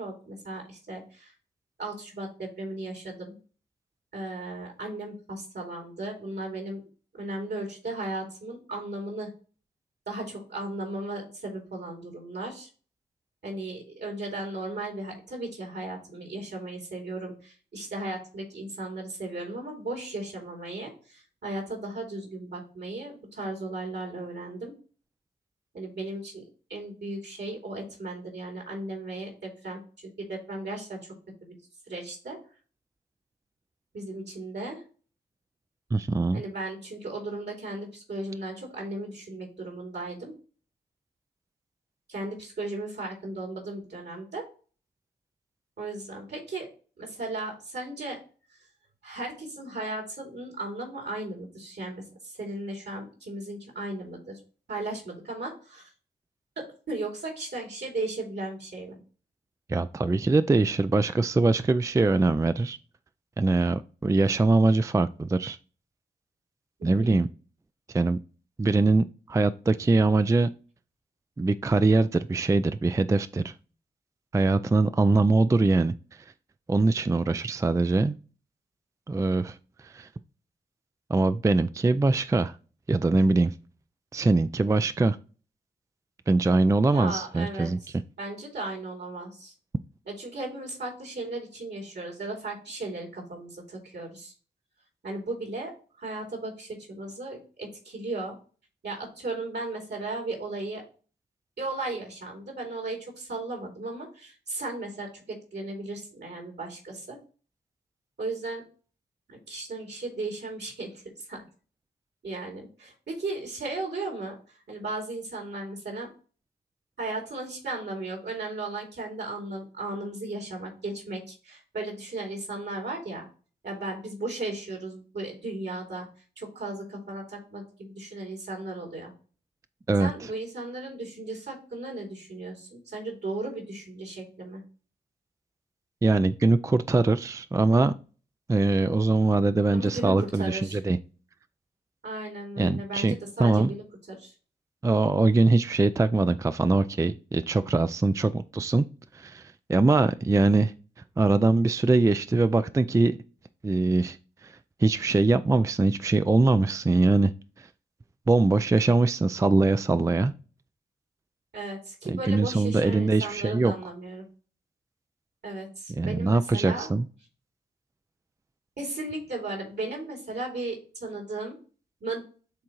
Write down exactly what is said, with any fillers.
Yok, mesela işte altı Şubat depremini yaşadım. Ee, Annem hastalandı. Bunlar benim önemli ölçüde hayatımın anlamını daha çok anlamama sebep olan durumlar. Hani önceden normal bir hay- tabii ki hayatımı yaşamayı seviyorum. İşte hayatımdaki insanları seviyorum ama boş yaşamamayı, hayata daha düzgün bakmayı bu tarz olaylarla öğrendim. Hani benim için en büyük şey o etmendir yani annem ve deprem. Çünkü deprem gerçekten çok kötü bir süreçti bizim için de. Hı hı. Hani ben çünkü o durumda kendi psikolojimden çok annemi düşünmek durumundaydım. Kendi psikolojimin farkında olmadığım bir dönemde. O yüzden. Peki mesela sence herkesin hayatının anlamı aynı mıdır? Yani mesela seninle şu an ikimizinki aynı mıdır? Paylaşmadık ama yoksa kişiden kişiye değişebilen bir şey mi? Ya tabii ki de değişir. Başkası başka bir şeye önem verir. Yani yaşam amacı farklıdır. Hı Ne hı. bileyim. Yani birinin hayattaki amacı bir kariyerdir, bir şeydir, bir hedeftir. Hayatının anlamı odur yani. Onun için uğraşır sadece. Öf. Ama benimki başka. Ya da ne bileyim. Seninki başka. Bence aynı olamaz Ya evet. herkesinki. Bence de aynı olamaz. Ya çünkü hepimiz farklı şeyler için yaşıyoruz ya da farklı şeyleri kafamıza takıyoruz. Hani bu bile hayata bakış açımızı etkiliyor. Ya atıyorum ben mesela bir olayı bir olay yaşandı. Ben olayı çok sallamadım ama sen mesela çok etkilenebilirsin veya bir başkası. O yüzden kişiden kişiye değişen bir şeydir zaten. Yani. Peki şey oluyor mu? Hani bazı insanlar mesela hayatının hiçbir anlamı yok. Önemli olan kendi anlam anımızı yaşamak, geçmek. Böyle düşünen insanlar var ya. Ya ben biz boşa yaşıyoruz bu dünyada. Çok fazla kafana takma gibi düşünen insanlar oluyor. Sen Evet. bu insanların düşüncesi hakkında ne düşünüyorsun? Sence doğru bir düşünce şekli mi? Yani günü kurtarır ama e, uzun vadede bence Ama günü sağlıklı bir düşünce kurtarır. değil. Aynen Yani öyle. Bence çünkü de sadece tamam günü kurtarır. o, o gün hiçbir şey takmadın kafana, okey. E, çok rahatsın, çok mutlusun. E ama yani aradan bir süre geçti ve baktın ki e, hiçbir şey yapmamışsın, hiçbir şey olmamışsın yani. Bomboş yaşamışsın sallaya sallaya. Evet E, ki böyle günün boş sonunda yaşayan elinde hiçbir şey insanları da yok. anlamıyorum. Evet. Yani Benim ne mesela yapacaksın? kesinlikle böyle. Benim mesela bir tanıdığımın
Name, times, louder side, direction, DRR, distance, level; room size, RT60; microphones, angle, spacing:
voice 1, 0.0-1.3 1.8-3.3 4.1-6.8 7.1-9.3 10.1-12.7 13.4-24.7 25.7-26.4 26.7-29.8 30.2-31.0 31.4-31.5 31.9-32.4 33.9-34.8 36.3-40.3 42.1-44.5 45.8-46.7 47.0-48.2 49.0-54.4 54.7-55.9 56.6-59.0 66.8-67.2 86.9-87.7 88.2-89.5 90.1-94.3 95.0-98.3 98.8-100.8 101.6-107.2 108.2-108.6 109.3-111.4 112.2-114.3 114.7-116.1 117.0-123.3 123.6-126.1 126.4-129.1 130.0-134.6 139.7-140.8 142.0-144.3 161.5-164.2 165.4-166.9 168.8-171.6 172.0-172.2, right 2 dB, 65° right, 0 dB, 3.0 m, -36 dB
voice 2, 35.9-36.4 59.7-62.8 63.4-65.6 66.8-67.3 67.9-68.2 68.6-70.5 71.4-73.5 74.3-75.9 76.7-78.2 79.1-79.6 79.8-80.1 81.1-82.6 82.9-83.5 84.1-85.2 86.3-87.8 129.9-130.3 136.0-137.9 138.5-141.0 142.6-143.7 144.8-148.9 149.1-150.7 151.2-153.2 153.6-154.2 154.4-157.3 157.6-157.7 158.3-160.3 162.1-163.7 166.0-167.1, right 3 dB, 15° right, 12 dB, 0.3 m, -23 dB
8.6 x 3.7 x 3.0 m, 0.37 s
cardioid pair, 45°, 19 cm